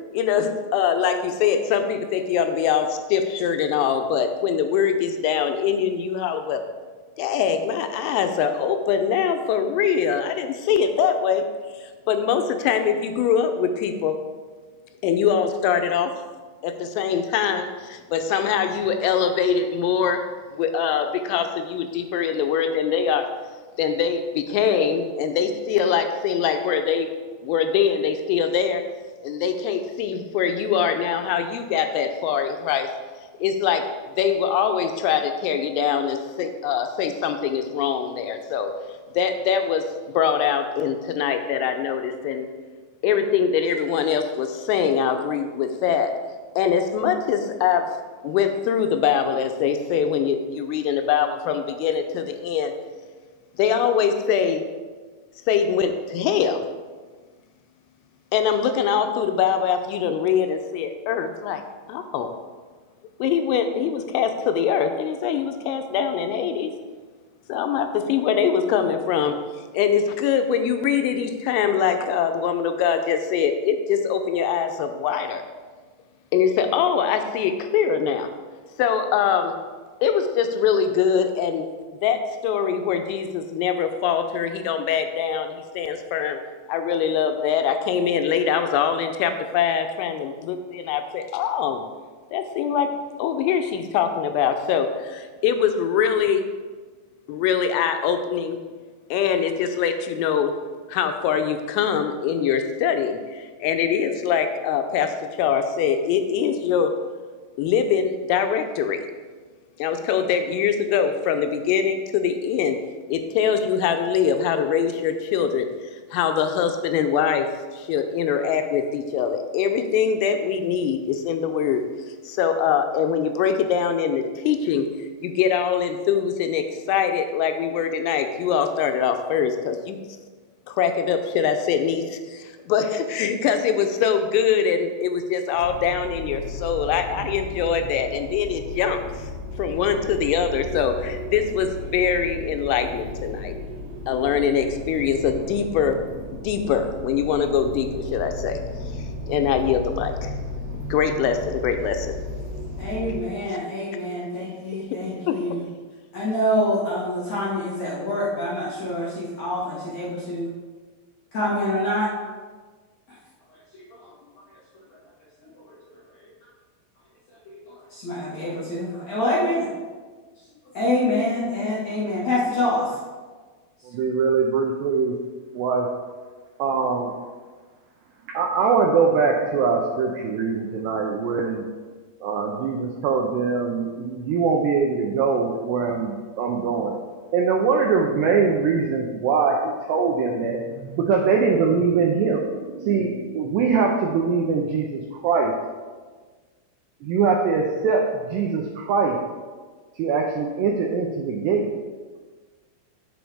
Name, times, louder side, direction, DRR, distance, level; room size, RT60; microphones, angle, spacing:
voice 1, 0.1-6.6 7.2-11.4 11.8-14.2 15.0-16.2 16.6-20.2 20.5-23.3 23.8-27.1 27.4-28.8 29.2-32.9 33.4-33.9 34.2-38.7 39.1-39.9 40.1-42.5 43.0-46.1 46.6-47.9 48.2-52.7 53.6-54.6 55.5-56.6 58.3-61.6 61.9-62.3 63.2-66.7 67.5-69.4 69.7-75.4 76.3-78.3 78.8-79.6 80.0-81.7 82.0-86.4 86.7-91.9 92.3-92.9 93.2-96.5 97.3-98.6 99.1-100.6 100.9-106.9 107.6-109.0 109.8-112.8 113.1-115.7 116.1-121.8 122.3-124.9 125.2-130.0 130.7-139.0 139.6-143.5 144.1-146.0 146.4-148.6 149.3-150.3 150.9-152.2 155.3-155.4, left 8 dB, 85° left, 7 dB, 3.3 m, -23 dB
sound 1, 135.6-153.2, left 1 dB, 65° right, 4.3 m, -34 dB
voice 2, 152.8-155.6 156.1-160.5 161.3-162.1 163.8-164.1 165.4-165.6 167.7-169.7 170.7-172.9, left 1 dB, 60° left, -8 dB, 1.9 m, -26 dB
voice 3, 173.9-175.1 175.6-175.9 176.6-177.1 178.3-181.6 182.2-186.9 187.3-195.5 197.0-199.2 200.0-201.7, right 5 dB, 85° right, 1 dB, 2.4 m, -22 dB
10.0 x 7.6 x 3.5 m, 1.4 s
omnidirectional pair, 5.8 m